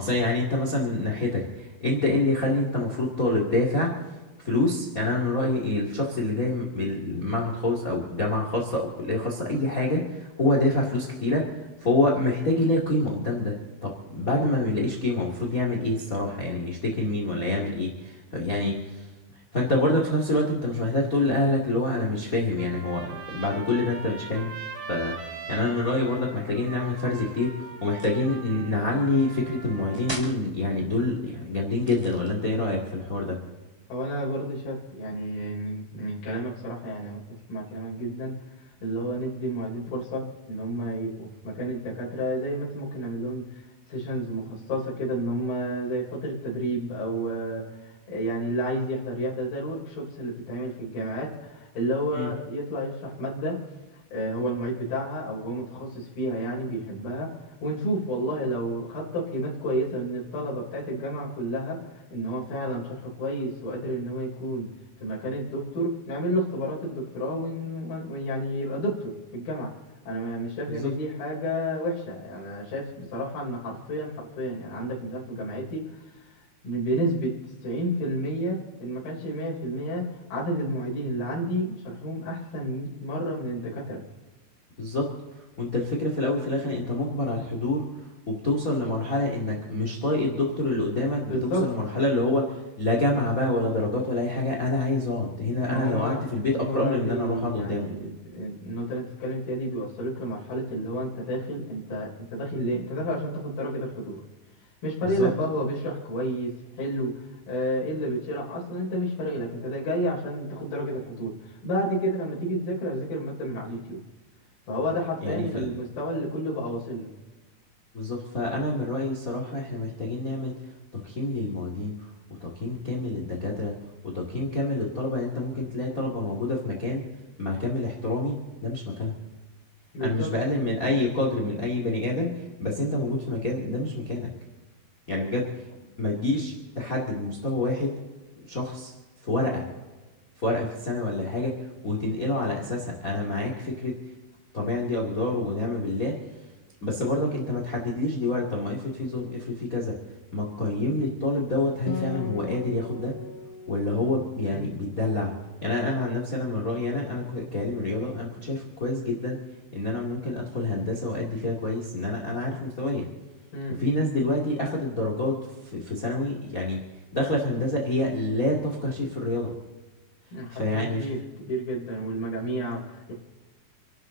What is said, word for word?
يعني انت مثلا من ناحيتك انت ايه اللي يخلي انت المفروض طالب دافع فلوس؟ يعني انا من رايي الشخص اللي جاي من المعهد خاص او جامعه خاصه او كليه خاصه اي حاجه هو دافع فلوس كتيره، فهو محتاج يلاقي قيمه قدام ده. طب بعد ما بيلاقيش قيمه المفروض يعمل ايه الصراحه؟ يعني يشتكي لمين ولا يعمل ايه؟ يعني فانت برضك في نفس الوقت انت مش محتاج تقول لاهلك اللي هو انا مش فاهم، يعني هو بعد كل ده انت مش فاهم. ف يعني انا من رايي برضك محتاجين نعمل فرز كتير ومحتاجين نعلي فكره المعيدين دول، يعني دول يعني جامدين جدا. ولا انت ايه رايك في الحوار ده؟ هو انا برضه شايف يعني من, من كلامك صراحه، يعني اتفق مع كلامك جدا، اللي هو ندي المعيدين فرصه ان هم يبقوا في مكان الدكاتره، زي مثلا ممكن نعمل لهم سيشنز مخصصه كده، ان هم زي فتره تدريب، او يعني اللي عايز يحضر يحضر زي الورك شوبس اللي بتتعمل في الجامعات، اللي هو م. يطلع يشرح ماده هو المعيد بتاعها او هو متخصص فيها يعني بيحبها، ونشوف والله لو خد تقييمات كويسه من الطلبه بتاعت الجامعه كلها ان هو فعلا شرحه كويس وقادر ان هو يكون في مكان الدكتور، نعمل له اختبارات الدكتوراه ويعني يبقى دكتور في الجامعه. انا مش شايف ان دي حاجه وحشه، يعني انا شايف بصراحه ان حرفيا حرفيا يعني عندك مثال في جامعتي بنسبة تسعين في المية إن ما كانش مية في المية عدد المعيدين اللي عندي شرحهم أحسن مية مرة من الدكاترة. بالظبط. وأنت الفكرة في الأول وفي الآخر أنت مجبر على الحضور، وبتوصل لمرحلة إنك مش طايق الدكتور اللي قدامك، بتوصل لمرحلة اللي هو لا جامعة بقى ولا درجات ولا أي حاجة، أنا عايز أقعد هنا، أنا لو قعدت في البيت أقرب من إن أنا أروح أقعد قدامه. النقطة اللي بتتكلم فيها دي بيوصلوك لمرحلة اللي هو أنت داخل أنت أنت داخل ليه؟ أنت داخل عشان تاخد درجة الحضور. مش فارق لك بقى هو بيشرح كويس حلو آه ايه اللي بتشرح، اصلا انت مش فارق لك، انت ده جاي عشان تاخد درجه الحضور. بعد كده لما تيجي تذاكر هتذاكر الماده من على اليوتيوب، فهو ده حرفيا يعني في المستوى اللي كله بقى واصل له. بالظبط. فانا من رايي الصراحه احنا محتاجين نعمل تقييم للمعيدين وتقييم كامل للدكاتره وتقييم كامل للطلبه. يعني انت ممكن تلاقي طلبه موجوده في مكان مع كامل احترامي ده مش مكانها. انا مش بقلل من اي قدر من اي بني ادم، بس انت موجود في مكان ده مش مكانك. يعني بجد ما تجيش تحدد مستوى واحد شخص في ورقه في ورقه في السنه ولا حاجه وتنقله على اساسها. انا معاك فكره طبيعي دي اقدار ونعم بالله، بس برضك انت ما تحددليش دي ورقه. طب ما افرض في ظلم، افرض في كذا، ما تقيم لي الطالب دوت هل فعلا هو قادر ياخد ده ولا هو يعني بيتدلع. يعني انا عن نفسي انا من رايي انا انا كعلم رياضه انا كنت شايف كويس جدا ان انا ممكن ادخل هندسه وادي فيها كويس، ان انا انا عارف مستواي. وفي ناس دلوقتي اخدت درجات في ثانوي يعني داخله في هندسه هي لا تفقه شيء في الرياضه. فيعني كتير كتير جدا. والمجاميع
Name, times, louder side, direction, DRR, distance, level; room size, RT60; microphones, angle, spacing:
voice 1, 0.0-3.9 4.4-11.4 11.8-19.1 19.5-24.5 24.9-33.4 52.1-52.3 70.7-70.9 84.8-85.1 85.6-87.8 88.3-97.9 105.2-105.3 115.2-115.7 117.9-120.5 120.9-122.0 122.4-123.7 124.0-127.0 127.4-128.3 128.6-129.1 130.0-132.3 132.6-134.3 135.1-135.5 136.0-137.9 138.5-138.9 139.2-139.7 140.4-141.5 141.8-144.0 144.5-146.2 146.8-150.0 150.3-153.1 153.7-155.3 155.6-159.4 159.7-163.0 163.8-165.4 165.7-166.8 167.1-169.5 170.5-171.1, left 2 dB, 25° left, 1 dB, 2.1 m, -27 dB
Trumpet, 22.6-30.2, right 4 dB, 85° right, 4.1 m, -41 dB
sound 1, 27.8-28.3 29.9-30.4 31.7-32.6, equal, 10° right, 1.6 m, -38 dB
voice 2, 33.9-37.2 37.5-38.3 38.8-43.6 43.9-53.6 54.1-57.3 57.6-61.8 62.1-64.7 65.0-69.7 70.1-75.9 76.2-76.3 76.6-84.0 91.3-91.7 95.7-96.2 96.5-104.2 104.8-114.0 114.7-117.1 129.9-130.3 154.4-154.7 163.5-163.8 170.3-171.2 171.5-173.1, equal, 70° left, -5 dB, 5.3 m, -30 dB
Acoustic guitar, 151.9-155.6, left 5 dB, 85° left, 1.4 m, -37 dB
29.0 x 11.5 x 3.9 m, 1.2 s
omnidirectional pair, 4.4 m